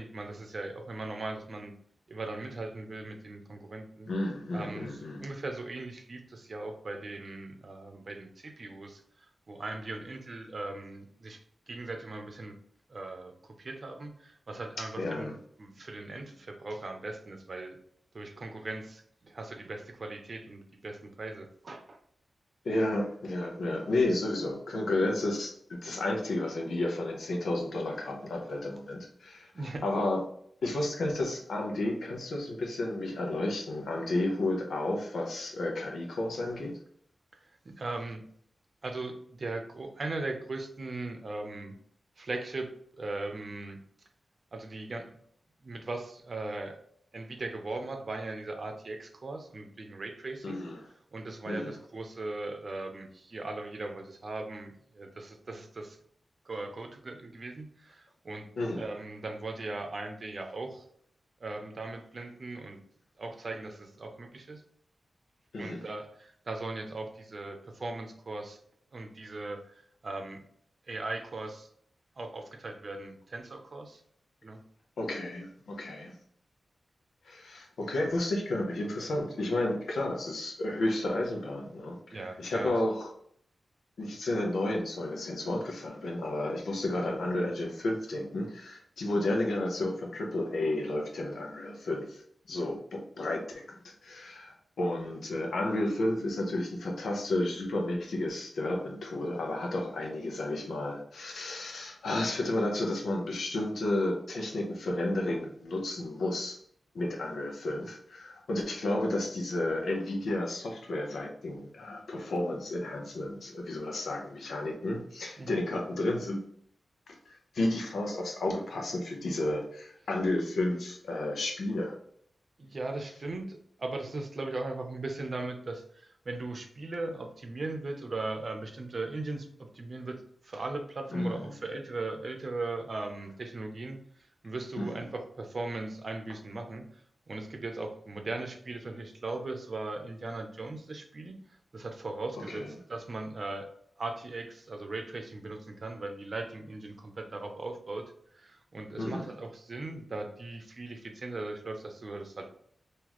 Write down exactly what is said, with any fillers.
Ich meine, das ist ja auch immer normal, dass man immer dann mithalten will mit den Konkurrenten. Mhm. Ähm, ungefähr so ähnlich lief das ja auch bei den, äh, bei den C P Us, wo A M D und Intel ähm, sich gegenseitig mal ein bisschen äh, kopiert haben, was halt einfach ja. für, den, für den Endverbraucher am besten ist, weil durch Konkurrenz hast du die beste Qualität und die besten Preise. Ja, ja, ja. Nee, sowieso. Konkurrenz ist das Einzige, was Nvidia von den zehntausend Dollar Karten abhält im Moment. Aber ich wusste gar nicht, dass A M D, kannst du das ein bisschen mich erleuchten? A M D holt auf, was äh, K I-Cores angeht? Ähm, also der, einer der größten ähm, Flagship, ähm, also die mit was äh, Nvidia geworben hat, waren ja diese R T X-Cores und wegen Raytracing. Mhm. Und das war mhm. ja das große, ähm, hier alle, jeder wollte es haben, das ist das, ist das Go-To gewesen. Und mhm. ähm, dann wollte ja A M D ja auch ähm, damit blenden und auch zeigen, dass es auch möglich ist. Mhm. Und äh, da sollen jetzt auch diese Performance-Cores und diese ähm, A I-Cores auch aufgeteilt werden, Tensor-Cores. Genau. Okay, okay. Okay, wusste ich gar nicht. Interessant. Ich meine, klar, das ist höchste Eisenbahn. Ne? Ja, ich habe ja. auch nichts in den neuen, sorry, dass ich ins Wort gefallen bin, aber ich musste gerade an Unreal Engine fünf denken. Die moderne Generation von Triple A läuft ja mit Unreal fünf so breitdeckend. Und äh, Unreal fünf ist natürlich ein fantastisch, super mächtiges Development-Tool, aber hat auch einige, sage ich mal, es führt immer dazu, dass man bestimmte Techniken für Rendering nutzen muss mit Unreal fünf. Und ich glaube, dass diese Nvidia softwareseitigen äh, Performance Enhancement, wie soll man das sagen, Mechaniken, die in den Karten drin sind, wie die Faust aufs Auge passen für diese Unreal fünf äh, Spiele. Ja, das stimmt, aber das ist, glaube ich, auch einfach ein bisschen damit, dass wenn du Spiele optimieren willst oder äh, bestimmte Engines optimieren willst für alle Plattformen mhm. oder auch für ältere, ältere ähm, Technologien, wirst du mhm. einfach Performance-Einbüßen machen. Und es gibt jetzt auch moderne Spiele, von denen ich glaube, es war Indiana Jones das Spiel. Das hat vorausgesetzt, okay. dass man äh, R T X, also Raytracing, benutzen kann, weil die Lighting Engine komplett darauf aufbaut. Und es mhm. macht halt auch Sinn, da die viel effizienter dadurch läuft, dass du das halt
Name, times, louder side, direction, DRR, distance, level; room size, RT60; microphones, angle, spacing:
voice 1, 0.0-1.7 2.1-4.1 4.5-9.0 9.5-12.5 12.9-15.3 15.6-17.8 18.1-22.0 23.4-23.5 29.5-29.8 37.6-38.2 38.8-41.7 42.2-43.8 44.5-45.1 45.6-46.8 47.1-50.6 51.1-56.0 56.5-58.5 58.8-60.8 61.4-62.8 63.2-64.6 65.6-68.6 68.9-69.7 70.0-70.4 70.9-71.7 72.2-74.0 74.4-74.6 79.0-79.1 82.1-82.7 115.4-115.6 122.6-136.8 137.3-141.4 141.7-143.7 144.0-152.5, right 2 dB, 50° right, 5 dB, 0.7 m, -39 dB
voice 2, 4.1-5.3 14.8-15.4 22.6-30.2 30.6-36.7 50.4-50.8 51.5-51.7 58.6-58.8 65.5-65.9 75.0-76.1 77.2-83.1 84.0-92.2 92.5-106.6 106.9-116.4 117.1-121.9 131.1-131.5 134.8-135.0 142.5-142.7 149.0-149.3, left 1 dB, 90° left, 1 dB, 0.8 m, -32 dB
3.9 x 2.7 x 3.0 m, 0.64 s
wide cardioid pair, 90°, 0 cm